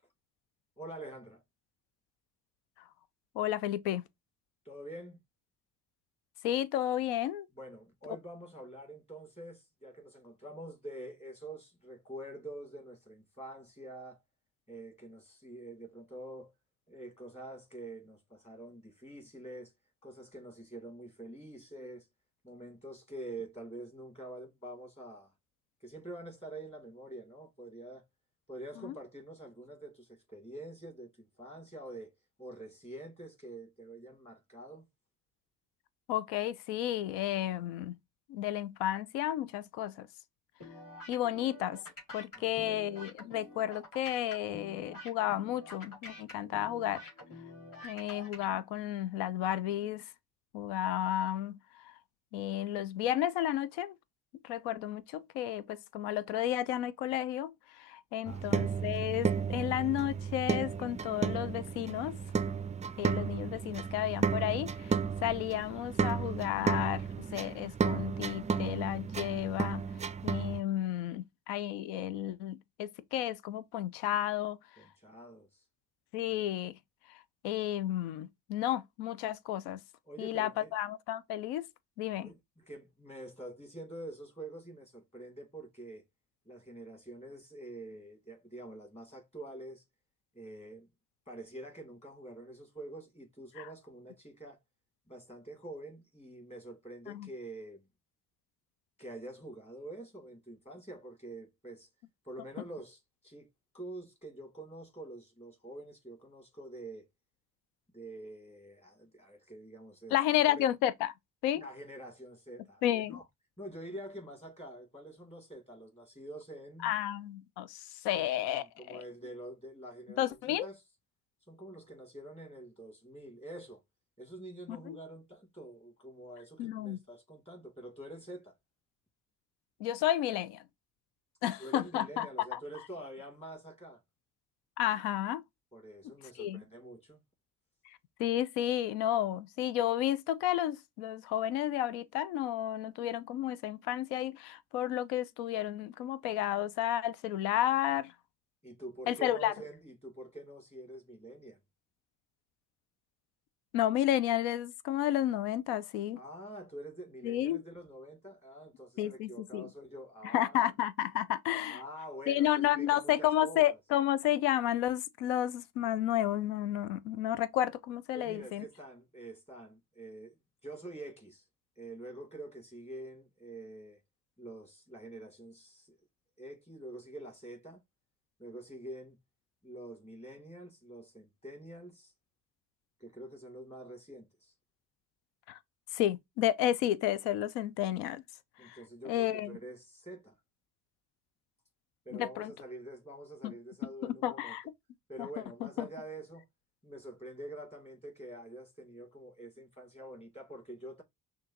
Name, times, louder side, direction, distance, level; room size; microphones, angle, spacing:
voice 1, 0.8-1.4 4.6-5.2 7.5-14.2 14.7-16.5 16.9-19.7 20.0-22.1 22.4-25.3 25.8-28.0 28.5-34.8 42.3-42.8 58.2-58.5 74.8-75.6 80.1-80.7 82.2-86.0 86.4-89.8 90.3-90.9 91.3-94.6 95.1-97.9 99.0-101.9 102.2-107.1 107.9-110.7 111.5-113.2 113.6-116.9 118.1-118.2 118.6-120.8 121.5-123.8 124.2-128.6 131.6-134.0 135.7-137.2 148.6-151.6 156.2-160.7 161.6-163.8 168.1-171.4 171.8-174.0 174.4-176.0 176.4-177.8 178.4-179.2 179.6-182.1 183.0-184.5 188.6-190.4 192.0-194.6 195.1-196.5 196.8-201.0, right 1 dB, 15° left, 3.0 m, -47 dB
voice 2, 3.4-4.0 6.4-7.5 28.8-28.9 36.1-37.9 38.3-40.1 41.1-41.8 42.1-47.1 47.8-50.0 50.5-51.9 52.3-54.0 54.4-62.2 63.0-67.0 67.3-69.8 70.2-74.6 76.1-76.7 77.1-77.2 77.4-79.8 80.2-81.7 82.0-82.3 93.6-93.7 97.1-97.3 110.1-111.1 111.4-111.6 112.8-113.2 116.8-119.0 120.2-120.7 124.7-125.0 126.6-127.0 129.8-130.6 131.4-132.6 134.8-135.4 136.4-136.6 138.2-148.1 149.1-149.5 153.7-156.2 157.2-157.6 159.0-159.7 160.2-161.8 162.3-168.7 185.5-185.6 185.9-188.2 188.6-188.8 189.0-189.6 192.1-192.5 193.4-193.5 194.0-194.6 195.2-195.3 195.6-195.9, left 12 dB, 80° left, 0.6 m, -32 dB
sound 1, 40.6-48.4, left 2 dB, 50° left, 2.6 m, -48 dB
sound 2, 58.3-70.6, right 6 dB, 20° right, 0.4 m, -33 dB
6.0 x 2.6 x 2.9 m
hypercardioid pair, 50°, 41 cm